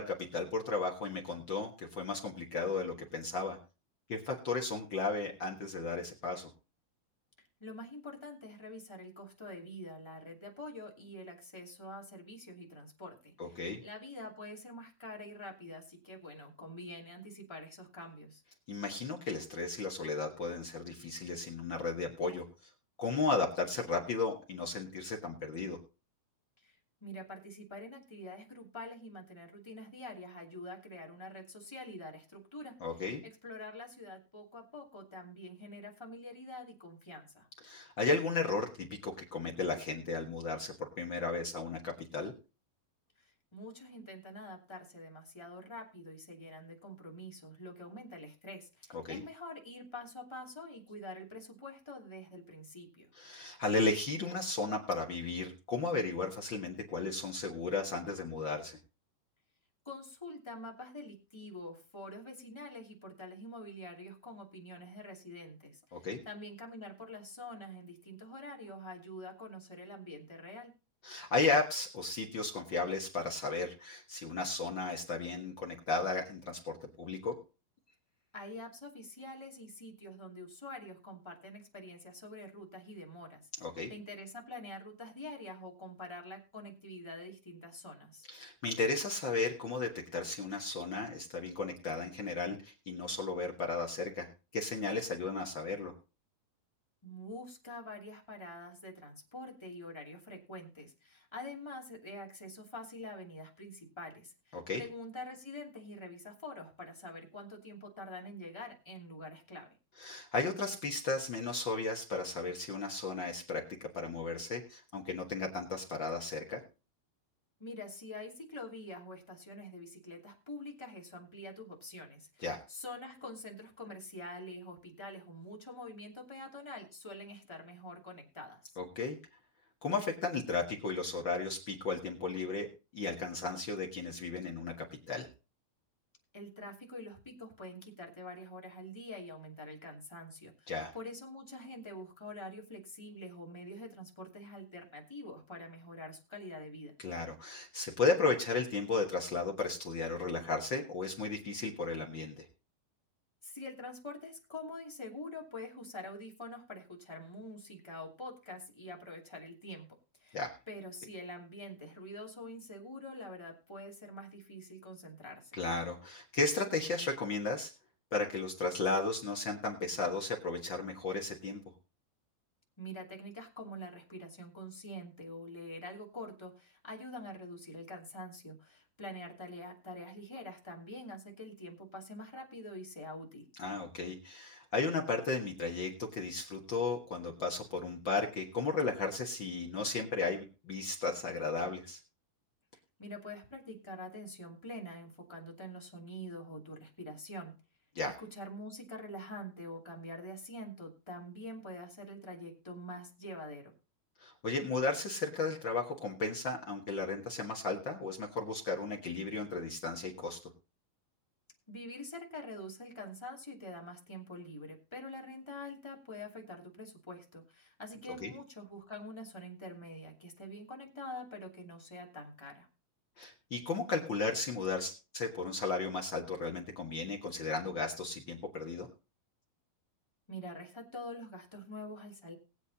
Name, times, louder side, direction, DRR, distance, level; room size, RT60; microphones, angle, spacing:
voice 1, 0.0-3.6 4.1-6.5 13.4-13.8 18.7-22.5 23.0-25.8 32.8-33.2 37.6-42.3 48.9-49.2 53.1-58.8 65.9-66.2 71.0-77.4 83.6-83.9 88.3-95.9 104.5-104.8 110.0-113.6 113.9-116.6 122.4-122.6 128.8-129.2 129.8-132.7 132.9-134.7 135.1-135.3 140.7-140.9 147.0-152.3 160.3-160.6 165.5-167.7 168.1-171.6 183.6-192.0 197.9-198.1 204.2-210.4 218.2-218.3 223.2-228.9, left 3 dB, 70° left, 1 dB, 1.1 m, -34 dB
voice 2, 7.6-18.4 26.6-37.5 43.2-53.1 59.9-70.7 78.3-83.4 83.9-88.3 97.0-109.7 117.6-128.7 136.3-146.9 153.4-159.9 160.2-160.4 160.7-165.5 172.8-183.5 193.0-197.5 198.0-203.7 211.7-222.7 230.3-232.3, left 1 dB, 10° left, -1 dB, 1.8 m, -46 dB
21.0 x 8.2 x 2.8 m, 0.31 s
omnidirectional pair, 4.4 m